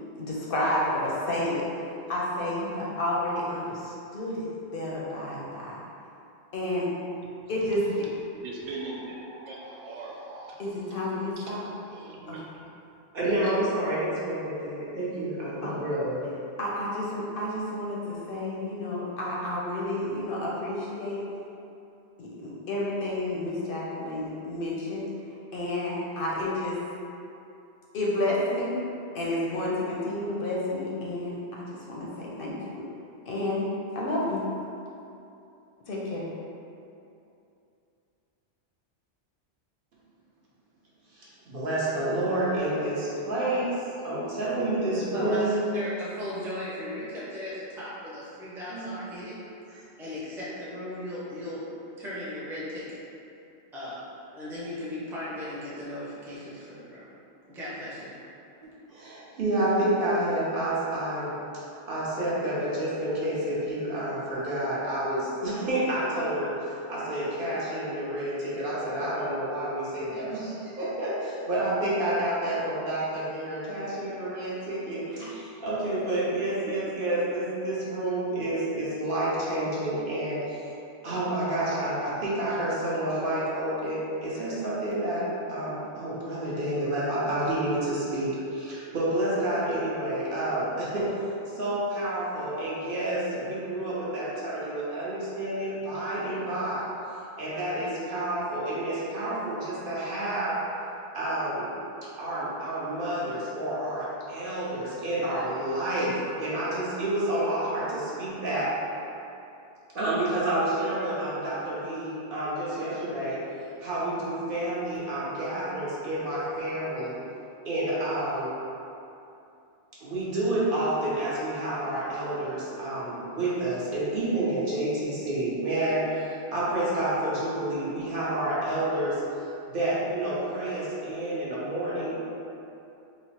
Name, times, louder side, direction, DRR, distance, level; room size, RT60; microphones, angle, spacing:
voice 1, 0.2-4.5 4.7-5.8 6.5-6.9 7.5-7.9 10.6-11.6 12.3-12.4 15.6-15.8 16.6-21.2 22.2-25.1 25.5-26.8 27.9-28.8 29.1-31.4 31.9-32.5 33.3-33.6 33.9-34.4 35.9-36.3 75.1-75.3, left 1 dB, 60° left, -5 dB, 0.7 m, -30 dB
voice 2, 7.3-8.2 8.4-11.0 11.4-12.4 12.9-13.0, right 2 dB, 80° right, -3 dB, 0.9 m, -41 dB
voice 3, 13.1-16.2 41.1-43.8 44.0-45.5 48.7-48.9 49.7-49.8 58.9-61.3 61.9-80.7 81.0-85.2 85.5-91.1 91.5-96.9 97.4-100.6 101.1-101.7 102.2-108.7 109.9-117.2 117.6-118.5 120.0-129.2 129.7-132.2, right 1 dB, 55° right, -8 dB, 0.9 m, -29 dB
voice 4, 45.1-49.3 50.0-52.8 53.7-54.0 54.3-57.0 57.5-58.2, left 1 dB, 5° right, -9 dB, 0.4 m, -37 dB
3.0 x 2.1 x 4.1 m, 2.7 s
omnidirectional pair, 1.2 m